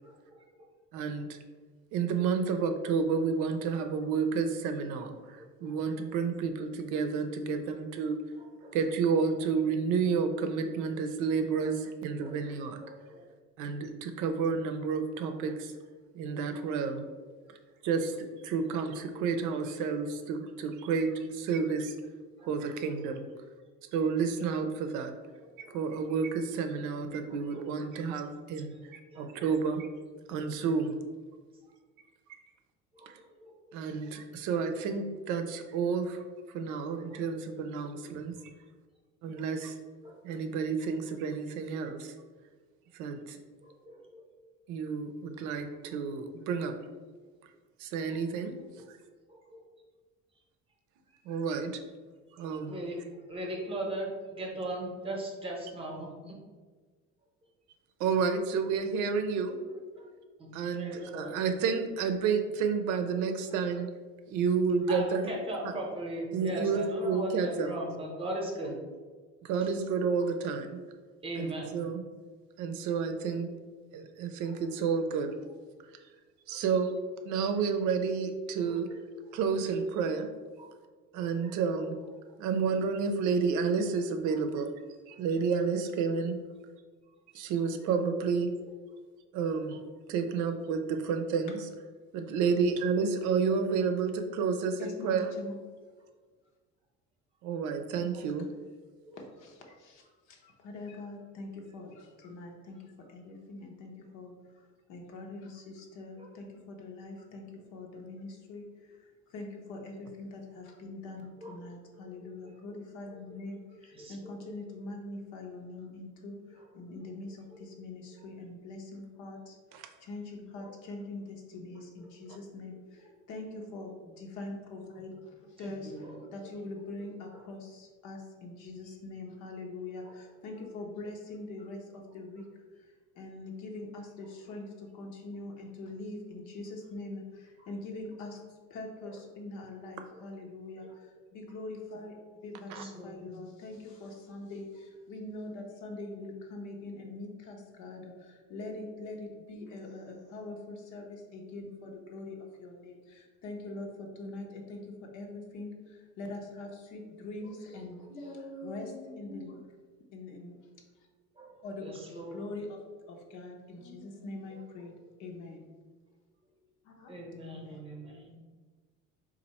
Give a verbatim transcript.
And in the month of October, we want to have a workers' seminar. We want to bring people together to get them to get you all to renew your commitment as laborers in the vineyard and to cover a number of topics in that realm, just to consecrate ourselves to, to great service for the kingdom. So listen out for that, for a workers' seminar that we would want to have in October on Zoom. And so I think that's all for now in terms of announcements, unless anybody thinks of anything else that you would like to bring up. Say anything? All right. Um, Lady, Lady Claudette, get on just, just now. All right, so we're hearing you. And uh, I think I think by the next time you will get the catch up properly. Yes, you will catch up. But God is good. God is good all the time. Amen. And so, and so I think I think it's all good. So now we're ready to close in prayer, and um, I'm wondering if Lady Alice is available. Lady Alice came in. She was probably um, taken up with different things. But Lady Alice, are you available to close us in prayer? All right, thank you. Father God, thank you for tonight. Thank you for everything, and thank you for my brother and sister. Thank you for the life. Thank you for the ministry. Thank you for everything that has been done tonight. Hallelujah. Glorify your name and continue to magnify your name into and in the midst of this ministry and blessing hearts, changing hearts, changing destinies in Jesus' name. Thank you for divine providers that you will bring across us in Jesus' name. Hallelujah. Thank you for blessing the rest of the week and giving us the strength to continue and to live in Jesus' name, and giving us purpose in our life. Hallelujah. Be glorified, be magnified, Lord. Thank you for Sunday. We know that Sunday you will come again and meet us, God. Let it let it be a, a, a powerful service again for the glory of your name. Thank you, Lord, for tonight, and thank you for everything. Let us have sweet dreams and rest in the in, in for the yes, glory of, of God. In Jesus' name I prayed. Amen. Amen and amen.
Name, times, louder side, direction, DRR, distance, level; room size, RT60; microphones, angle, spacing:
voice 1, 0.0-0.7 5.3-6.0 8.3-8.8 9.4-9.5 11.6-11.7 12.2-12.4 12.8-13.3 15.2-15.3 17.0-17.3 19.1-19.2 22.4-22.9 25.4-26.0 27.3-27.7 29.1-29.5 30.4-30.5 32.9-34.1 36.8-37.2 37.8-37.9 39.3-39.5 40.0-40.2 43.6-44.3 45.5-45.9 48.1-48.2 48.8-48.9 49.3-49.7 51.1-51.2 52.4-56.4 60.0-60.1 60.4-61.4 63.5-63.6 64.9-68.8 69.6-69.7 70.2-70.3 71.2-71.8 74.4-74.6 76.5-76.6 77.3-77.4 78.6-79.0 79.3-79.7 80.6-80.7 81.1-81.3 82.2-82.4 84.3-84.4 85.1-85.2 87.1-87.2 87.8-87.9 89.7-89.8 91.3-91.4 98.6-98.7 99.0-99.2 106.2-106.3 111.4-112.8 113.1-113.4 113.9-114.5 117.5-117.6 120.6-120.7 123.0-123.1 125.6-126.2 127.3-127.4 130.0-130.1 137.6-137.7 139.1-139.2 140.1-140.3 142.7-143.4 157.7-158.3 161.4-162.5 167.1-168.4, right 1 dB, 20° right, -1 dB, 0.8 m, -41 dB
voice 2, 0.9-1.4 1.9-8.2 8.7-12.8 13.6-15.7 16.1-17.1 17.8-22.0 22.5-23.3 23.9-25.1 25.6-30.0 30.3-31.0 33.1-33.2 33.7-36.3 36.5-38.3 39.2-39.8 40.2-42.1 42.9-43.4 44.7-46.7 47.8-48.5 51.2-51.7 52.4-52.8 58.0-59.6 60.5-63.9 64.3-65.3 66.3-67.7 69.4-70.8 71.4-72.0 72.6-73.5 73.9-75.3 76.5-76.9 77.2-78.9 79.3-80.3 81.1-82.0 82.4-84.7 85.1-86.4 87.3-88.5 89.3-89.8 90.1-91.6 92.1-95.3 97.4-98.5 119.7-119.8 142.7-142.8, right 5 dB, 80° right, 7 dB, 0.6 m, -30 dB
voice 3, 94.8-95.6 98.0-98.5 99.1-104.3 104.6-107.5 107.7-132.5 132.7-138.4 138.7-142.1 142.4-159.6 160.1-160.6 161.0-161.1 161.6-164.9 165.2-165.6 166.8-167.1 167.5-167.8, left 2 dB, 75° left, 1 dB, 0.9 m, -43 dB
4.2 x 2.5 x 4.1 m, 1.4 s
cardioid pair, 155°, 30 cm